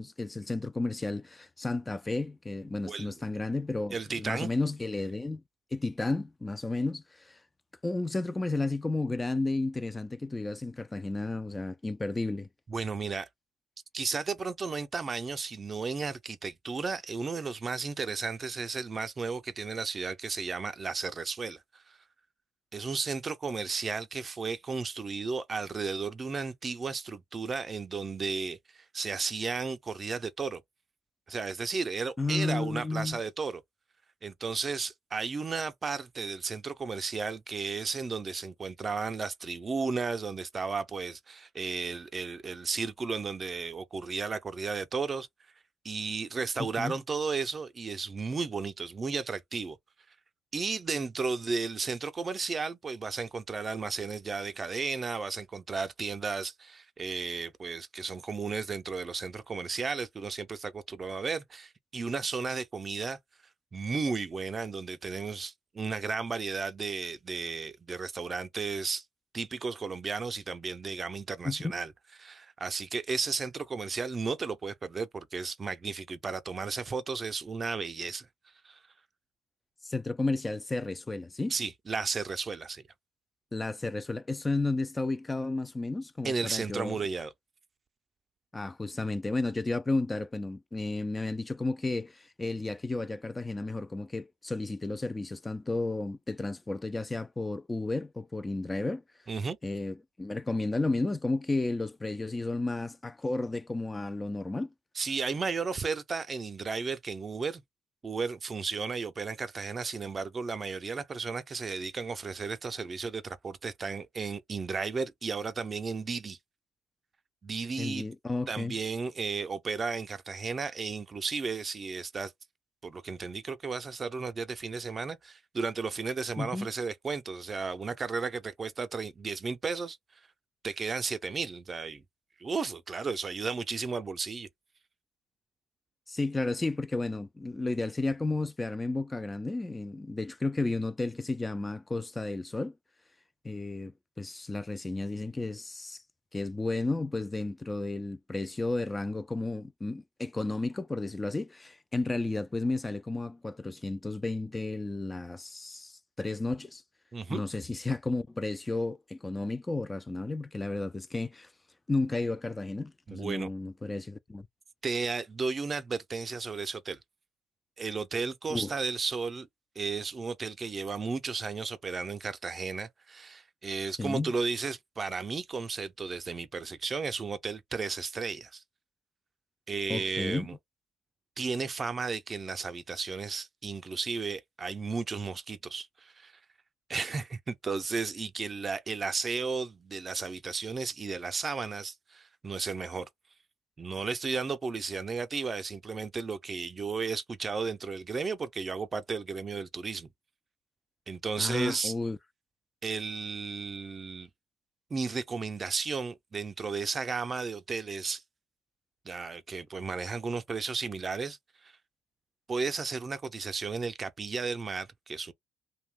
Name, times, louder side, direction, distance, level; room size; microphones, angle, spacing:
voice 1, 0.0-5.4 5.7-7.4 7.8-12.5 32.2-33.2 46.6-47.0 71.4-71.6 79.8-81.5 83.5-87.0 88.5-99.0 99.6-104.7 117.8-118.8 126.4-126.7 136.1-142.7 143.4-146.0 146.3-156.8 157.3-161.5 161.9-164.5 168.5-168.7 174.0-174.3 179.9-180.5 201.4-202.2, left 2 dB, 20° left, 0.4 m, -32 dB
voice 2, 2.9-3.2 3.9-4.5 12.7-13.3 13.9-22.0 22.7-30.6 31.3-33.6 34.2-45.3 45.8-49.8 50.5-63.2 63.7-69.0 69.3-71.9 72.2-78.3 78.6-78.8 81.5-82.8 86.2-87.3 99.3-99.6 105.0-107.6 108.0-116.4 117.4-118.1 118.5-122.3 122.8-130.0 130.6-132.0 132.4-134.5 157.1-157.4 163.1-163.5 164.8-167.0 167.8-169.5 169.8-178.6 179.7-180.6 181.4-186.3 186.9-193.1 193.8-200.1 201.1-201.9 202.8-204.3 204.9-208.2 209.1-211.7 212.5-215.3, right 4 dB, 40° right, 0.5 m, -34 dB
2.6 x 2.2 x 3.5 m
hypercardioid pair, 60°, 0 cm